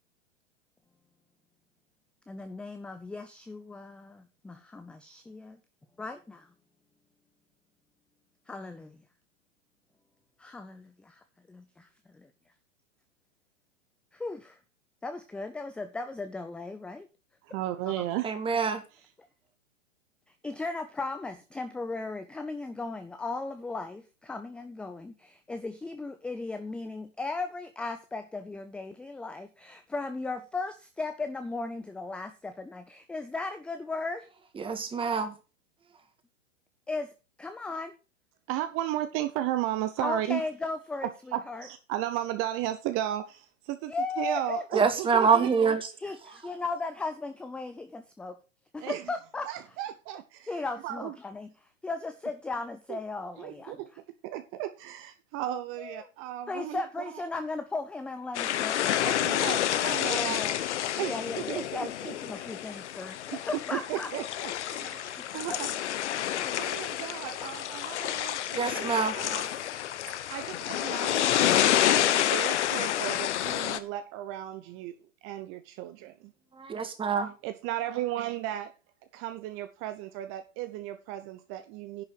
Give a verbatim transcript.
In the name of Yeshua Mahamashiach, right now. Hallelujah. Hallelujah, hallelujah, hallelujah. Whew. That was good. That was a that was a delay, right? Hallelujah. Amen. Eternal promise, temporary, coming and going, all of life, coming and going, is a Hebrew idiom meaning every aspect of your daily life, from your first step in the morning to the last step at night. Is that a good word? Yes, ma'am. Is, come on. I have one more thing for her, Mama. Sorry. Okay, go for it, sweetheart. I know Mama Donnie has to go. Sister Tatil. Yes, ma'am, I'm here. You know that husband can wait. He can smoke. He don't smoke, honey. He'll just sit down and say, oh, man. Hallelujah. Um, pretty, soon, pretty soon I'm going to pull him and let him go. Yeah, yeah, yeah. Got to teach him a few things first. Yes, ma'am. I just let around you and your children. Yes, ma'am. It's not everyone that comes in your presence or that is in your presence that you need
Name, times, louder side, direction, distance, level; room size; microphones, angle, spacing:
voice 1, 2.3-5.6 6.0-6.5 8.5-9.0 10.4-12.3 14.1-14.6 15.0-17.1 17.9-18.0 20.3-34.3 36.9-37.1 37.4-37.9 40.0-41.1 41.5-41.7 43.9-44.9 46.0-48.4 48.7-49.5 50.5-53.8 55.8-56.1 56.5-59.4 60.0-60.5 61.0-64.1 65.2-65.6 66.3-66.9, left 3 dB, 5° left, 0.4 m, -37 dB
voice 2, 17.4-18.3 38.5-40.4 41.0-45.8 48.8-49.0 49.4-50.5 50.8-51.1 52.9-53.0 53.4-57.2 59.0-60.4 61.0-62.1 63.3-63.4 63.7-65.8 66.6-69.5 70.3-76.3 77.4-78.7 79.1-82.0, right 13 dB, 35° right, 1.0 m, -35 dB
voice 3, 18.2-18.8 34.6-35.3 44.7-45.9 68.6-69.2 76.6-77.3, right 5 dB, 15° right, 2.0 m, -25 dB
sound 1, 58.3-73.8, left 11 dB, 65° left, 1.2 m, -29 dB
10.5 x 5.4 x 6.7 m
hypercardioid pair, 120°, 38 cm